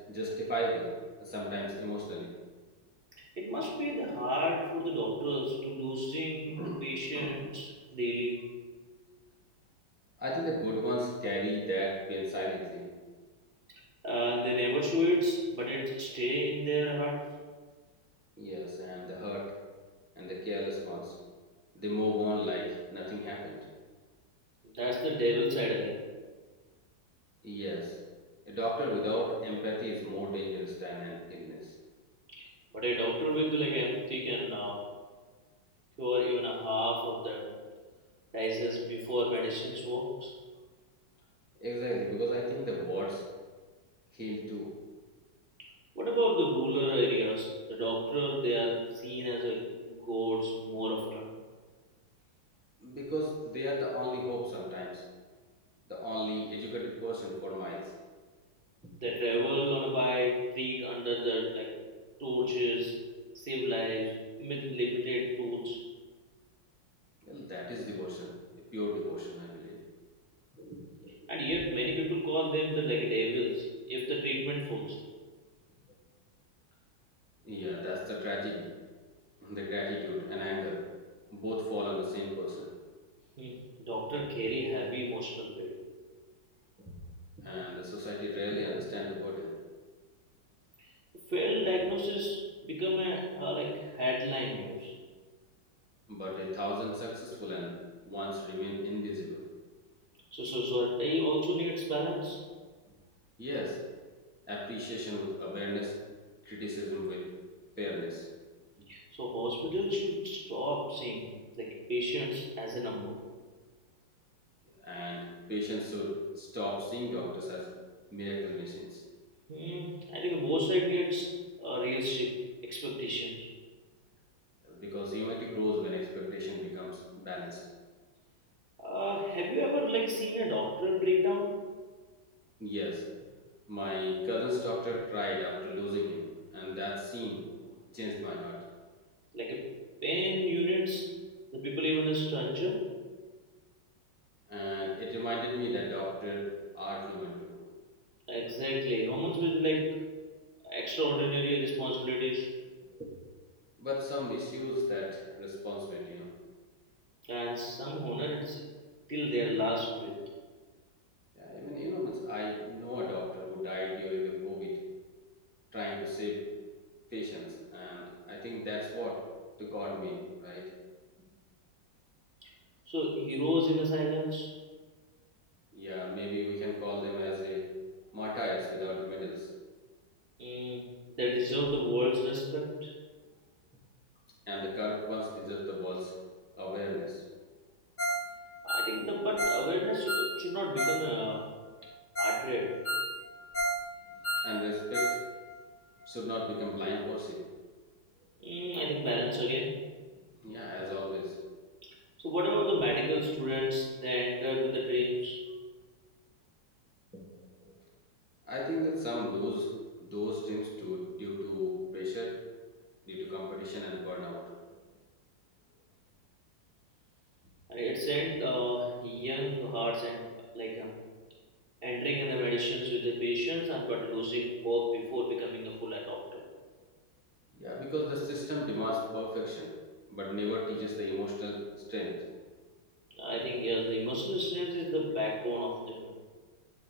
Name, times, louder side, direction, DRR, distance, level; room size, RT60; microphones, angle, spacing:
voice 1, 0.1-0.9 1.2-2.3 6.6-6.8 7.1-7.3 10.2-12.9 18.4-19.5 20.1-21.1 21.7-23.6 27.4-28.0 28.5-31.7 41.6-43.2 44.1-44.7 52.8-55.0 55.9-57.9 58.8-58.9 67.2-68.3 68.7-69.8 70.5-71.3 77.4-78.7 79.4-80.8 81.3-82.7 86.8-86.9 87.4-89.5 96.1-97.7 98.0-99.5 103.4-103.8 104.5-105.9 106.4-107.2 107.8-108.3 114.8-117.7 118.1-119.0 124.6-127.6 132.6-133.0 133.7-136.3 136.5-138.6 144.5-147.6 153.0-153.1 153.8-156.3 161.3-164.7 165.7-166.5 167.1-169.2 169.6-170.7 175.7-177.7 178.1-179.5 184.5-186.1 186.6-187.2 194.4-195.2 196.1-197.4 200.4-201.4 207.1-207.7 208.4-209.7 210.0-212.3 213.1-214.4 227.5-229.7 230.1-231.6 231.9-232.1, left 1 dB, 5° right, -5 dB, 1.2 m, -35 dB
voice 2, 3.4-8.5 14.0-17.3 24.8-26.0 32.4-32.5 32.7-34.9 36.0-37.5 38.3-40.3 45.9-51.3 59.0-61.7 62.2-63.0 63.3-65.8 71.3-75.0 83.4-83.5 83.9-85.7 91.3-94.9 100.3-102.4 108.9-111.3 111.6-113.2 119.5-123.5 128.8-131.6 139.3-139.6 140.0-141.1 141.5-142.8 148.3-150.0 150.6-152.5 157.3-158.6 159.1-160.2 172.4-172.5 172.9-174.5 180.4-180.9 181.2-182.9 188.6-191.5 192.2-192.7 198.4-199.8 202.2-205.4 217.7-220.2 220.5-220.9 221.8-226.4 233.2-236.1, equal, 35° right, -3 dB, 1.2 m, -32 dB
Ringtone, 188.0-188.3 188.5-191.0 191.3-191.4 191.9-192.0 192.2-192.4 192.7-193.8 194.1-195.2 195.5-195.6 196.0-196.1, right 1 dB, 30° left, 0.9 m, -32 dB
10.0 x 4.8 x 3.6 m, 1.4 s
omnidirectional pair, 2.1 m